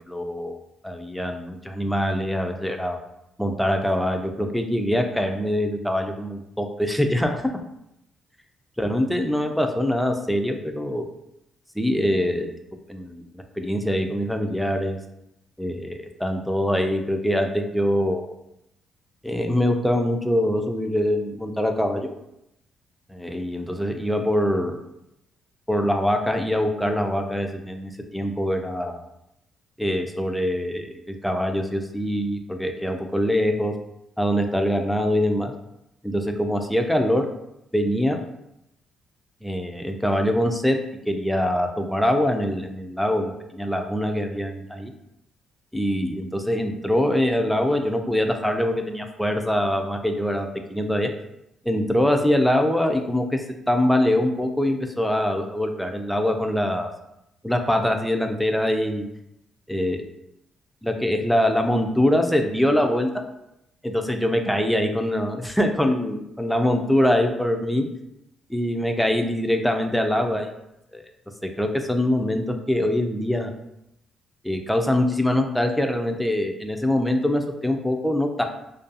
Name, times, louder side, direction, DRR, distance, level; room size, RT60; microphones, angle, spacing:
voice 1, 0.1-0.6 0.8-3.0 3.4-7.5 8.8-11.1 11.8-12.5 12.9-13.2 13.6-15.0 15.6-18.3 19.2-22.1 23.1-24.8 25.7-29.0 29.8-33.7 34.2-35.5 36.0-37.3 37.7-38.2 39.4-40.8 41.1-44.9 45.7-51.1 51.7-56.9 57.4-59.1 59.7-60.1 60.8-63.1 63.8-67.9 68.5-70.5 70.9-71.0 71.4-73.5 74.4-78.4, left 1 dB, 5° left, 4 dB, 0.3 m, -23 dB
2.4 x 2.3 x 2.6 m, 0.83 s
cardioid pair, 90°, 0 cm